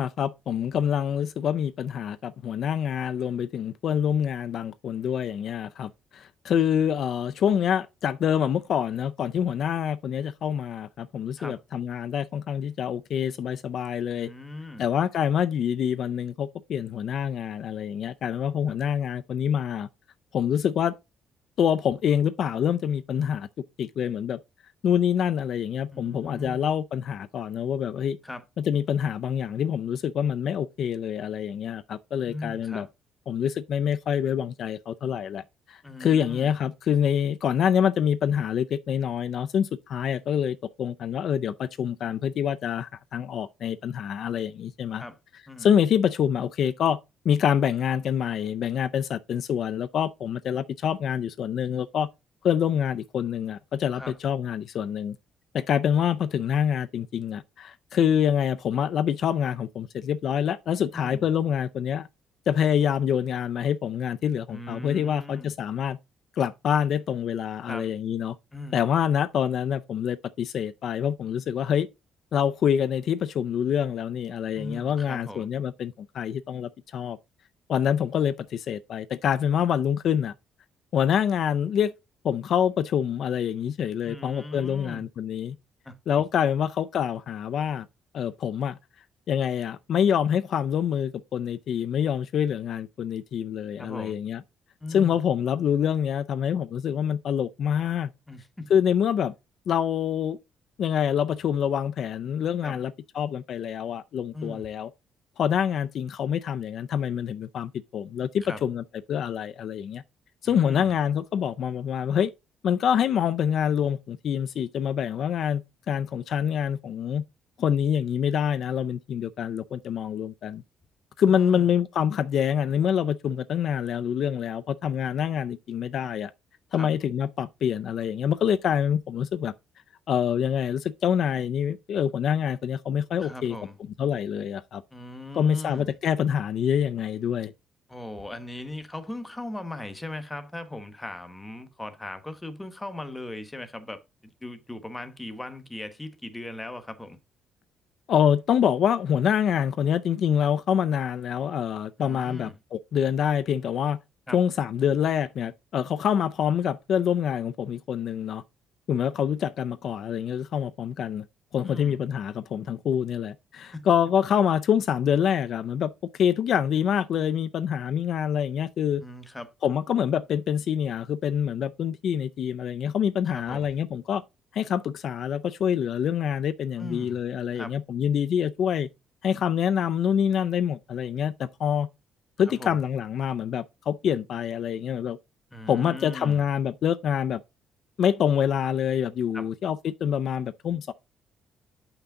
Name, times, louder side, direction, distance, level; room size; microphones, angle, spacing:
voice 1, 0.0-14.3 14.8-19.9 20.3-21.0 21.6-23.5 23.8-24.4 24.8-28.2 28.6-32.9 33.3-35.4 35.7-45.0 45.6-47.0 47.2-52.1 52.4-55.2 55.5-62.1 62.5-66.0 66.4-68.4 68.7-71.9 72.3-77.2 77.7-80.3 80.9-81.9 82.2-85.6 86.1-87.9 88.1-88.8 89.3-94.4 94.9-98.1 98.7-99.3 99.7-100.4 100.8-104.9 105.4-108.8 109.1-110.0 110.4-112.3 112.6-117.2 117.6-120.6 121.2-126.3 126.7-129.5 130.1-133.6 134.0-134.8 135.3-137.5 148.1-154.0 154.3-158.4 158.9-161.3 161.5-165.9 166.2-169.0 169.6-174.2 174.5-178.9 179.2-181.9 182.4-185.2 185.7-187.4 188.0-190.9, left 8 dB, 55° left, 0.5 m, -26 dB
voice 2, 14.1-14.8 18.7-18.8 25.9-26.6 28.2-28.4 32.3-32.9 35.8-36.5 45.0-45.2 45.5-45.7 53.9-54.1 60.9-61.3 64.5-65.5 67.7-67.8 68.5-68.8 74.5-75.5 84.0-85.1 85.8-86.0 93.8-94.2 94.8-95.2 98.3-98.7 102.6-102.8 104.3-104.7 108.4-108.6 110.4-111.0 121.3-121.7 126.7-126.9 133.2-133.8 134.9-135.9 137.9-147.2 152.0-152.5 154.3-154.4 161.7-162.0 163.6-163.9 164.3-164.4 169.0-169.5 173.3-173.7 176.8-177.2 177.5-177.7 182.4-182.8 185.5-186.4 189.3-189.5, left 2 dB, 10° left, 1.0 m, -39 dB
8.0 x 5.8 x 3.8 m
cardioid pair, 155°, 0 cm